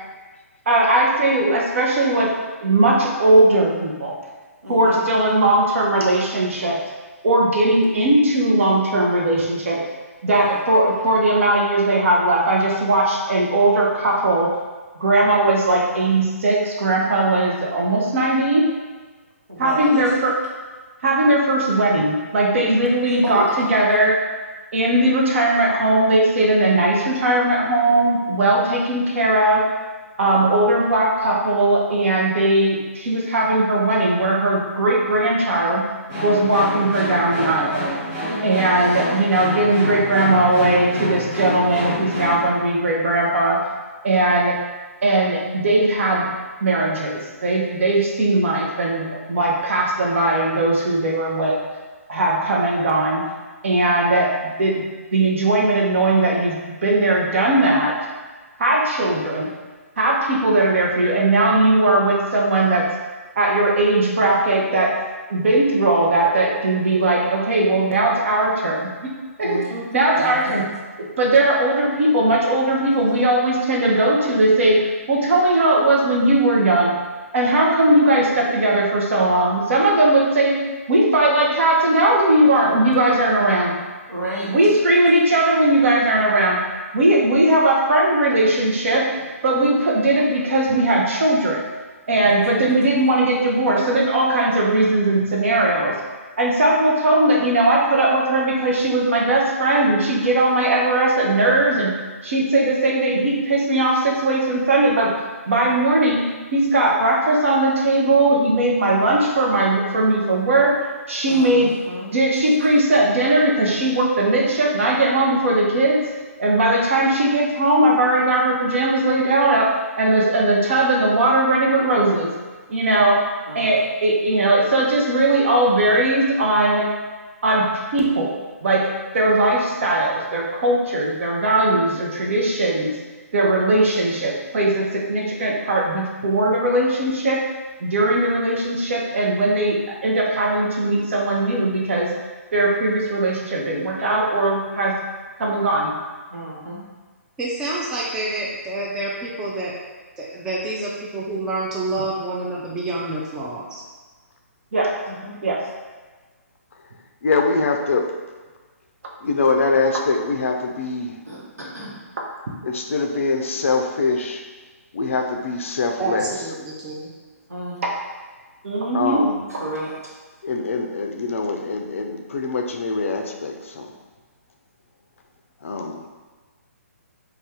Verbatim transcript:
Uh, I say, especially with much older people who are Mm-hmm. still in long-term relationships or getting into long-term relationships, that Mm-hmm. for for the amount of years they have left. I just watched an older couple. Grandma was like eighty-six, grandpa was almost ninety, Wow, having their that's fir- having their first wedding. Like they literally got oh, together in the retirement home. They stayed in a nice retirement home, well taken care of. Um, older black couple, and they she was having her wedding where her great grandchild was walking her down the aisle, and you know giving great grandma away to this gentleman who's now going to be great grandpa, and and they've had marriages, they they've seen life and life pass them by, and those who they were with have come and gone, and the the enjoyment of knowing that you've been there, done that, had children, have people that are there for you, and now you are with someone that's at your age bracket that's been through all that, that can be like, okay, well now it's our turn. mm-hmm. Now it's our turn. But there are older people, much older people we always tend to go to to say, well, tell me how it was when you were young. And how come you guys stuck together for so long? Some of them would say, we fight like cats and dogs when you aren't, when you guys aren't around. Right. We scream at each other when you guys aren't around. We we have a friend relationship, but we put, did it because we had children, and but then we didn't want to get divorced. So there's all kinds of reasons and scenarios. And some will tell them that, you know, I put up with her because she was my best friend, and she'd get on my Everest nerves, and she'd say the same thing. He'd piss me off six ways from Sunday, but by morning he's got breakfast on the table. He made my lunch for my for me for work. She made did she preset dinner because she worked the mid shift, and I get home before the kids. And by the time she gets home, I've already got her pajamas laid down, and the and the tub and the water ready with roses. You know, and it, you know, so it just really all varies on on people, like their lifestyles, their cultures, their values, their traditions, their relationship plays a significant part before the relationship, during the relationship, and when they end up having to meet someone new because their previous relationship didn't work out or has come and gone. Mm-hmm. It sounds like they, that there, there are people that, that that these are people who learn to love one another beyond their flaws. Yeah. Mm-hmm. Yes. Yeah, we have to, you know, in that aspect, we have to be, instead of being selfish, we have to be selfless. Absolutely. Mm-hmm. Um, Correct. And, and, and you know, and, and pretty much in every aspect. So, um,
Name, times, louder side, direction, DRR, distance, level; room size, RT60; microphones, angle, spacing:
voice 1, 0.7-2.3 2.6-4.1 4.7-6.8 7.2-9.8 10.2-14.5 15.0-18.7 19.6-20.4 21.0-24.2 24.7-29.6 30.2-35.8 36.2-37.8 38.4-43.6 44.0-44.6 45.0-46.3 46.6-51.6 52.1-53.2 53.6-54.3 54.6-54.8 55.1-57.9 58.6-59.5 60.0-62.8 63.4-64.9 65.3-69.1 69.4-69.6 69.9-70.6 71.2-76.9 77.3-80.6 80.9-83.7 84.5-86.7 86.9-89.1 89.4-91.6 92.1-95.9 96.4-101.9 102.2-105.1 105.5-106.3 106.5-110.8 111.1-111.7 112.1-116.0 116.4-119.7 120.0-122.3 122.7-123.2 123.5-126.9 127.4-127.7 127.9-132.9 133.3-137.4 137.8-142.1 142.5-144.9 145.4-145.9 154.7-154.9 155.4-155.6 168.6-169.2, right 2 dB, 60° right, -2 dB, 0.7 m, -18 dB
voice 2, 4.6-5.0 10.2-10.6 19.5-20.0 23.1-23.8 38.2-39.0 69.4-69.9 70.2-70.7 84.1-84.5 92.2-92.3 92.6-92.8 111.3-112.1 123.5-123.7 146.3-146.8 155.1-155.3 161.2-161.9 167.5-167.8 169.5-170.1, right 1 dB, 90° right, -5 dB, 0.9 m, -32 dB
sound 1, 36.1-42.5, equal, 30° right, 1.1 m, -26 dB
voice 3, 147.4-149.8 150.2-153.8 166.0-167.1, right 2 dB, 10° right, -5 dB, 0.4 m, -28 dB
voice 4, 157.2-158.1 159.2-161.2 162.6-164.4 164.9-166.3 168.9-169.4 170.4-173.9 175.6-176.0, left 3 dB, 60° left, 3 dB, 0.4 m, -23 dB
2.6 x 2.3 x 3.4 m, 1.4 s
figure-of-eight pair, 135°, 8 cm